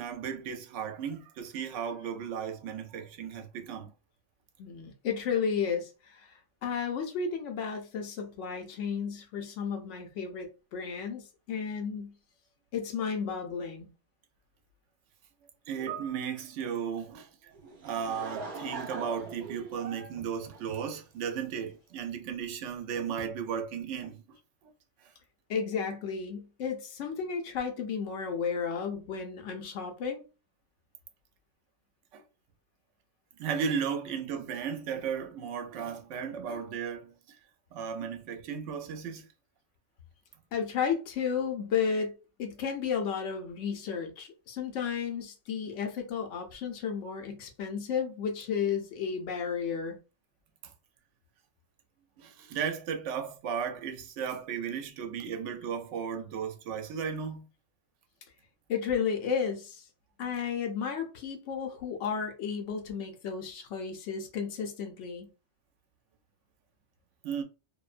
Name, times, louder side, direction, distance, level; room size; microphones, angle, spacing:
voice 1, 0.0-3.9 15.7-17.5 17.8-24.2 32.1-32.2 33.4-37.2 37.7-39.3 52.2-57.4 67.2-67.4, right 7 dB, 80° right, 0.9 m, -35 dB
voice 2, 4.6-12.1 12.7-13.9 25.5-30.2 40.5-42.1 42.4-50.0 58.7-59.9 60.2-65.3, left 6 dB, 80° left, 0.9 m, -33 dB
Laughter / Crowd, 17.5-21.3, right 3 dB, 50° right, 0.7 m, -42 dB
2.5 x 2.1 x 2.4 m
omnidirectional pair, 1.2 m